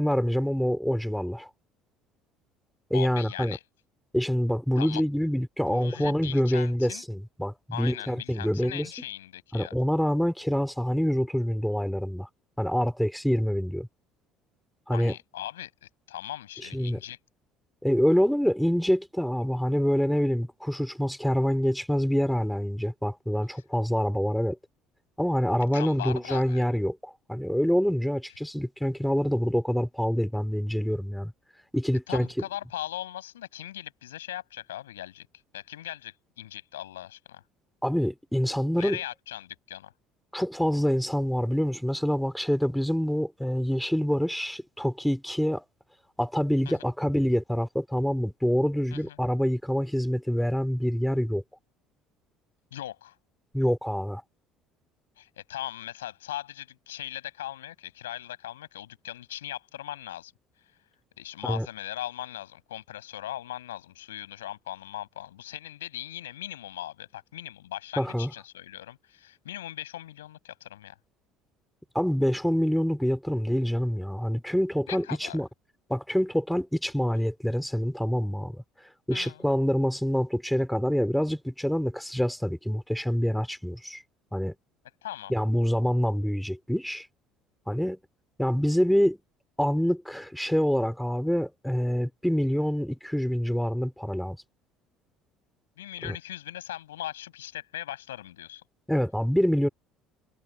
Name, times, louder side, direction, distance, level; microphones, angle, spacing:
voice 1, 0.0-1.5 2.9-3.6 4.1-8.9 9.5-12.3 12.6-13.9 14.9-15.1 16.6-17.0 17.8-24.6 25.2-31.3 31.7-32.3 37.8-39.0 40.3-45.6 46.2-51.4 53.5-54.2 61.4-61.7 68.0-68.3 71.9-75.5 75.9-78.6 79.1-84.0 84.3-84.5 85.3-87.1 87.7-88.0 88.4-89.2 89.6-94.4 96.0-96.2 98.9-99.7, equal, ahead, 4.3 m, -26 dB
voice 2, 2.9-3.6 4.8-5.0 5.7-7.0 7.7-9.7 14.9-17.2 25.7-26.6 32.1-35.3 35.5-37.4 38.8-39.9 46.7-46.8 48.9-49.2 52.7-53.1 55.2-60.3 61.2-70.9 74.9-75.4 79.1-79.4 85.0-85.3 95.8-98.6, left 13 dB, 85° left, 7.8 m, -39 dB
hypercardioid pair, 65°, 0 cm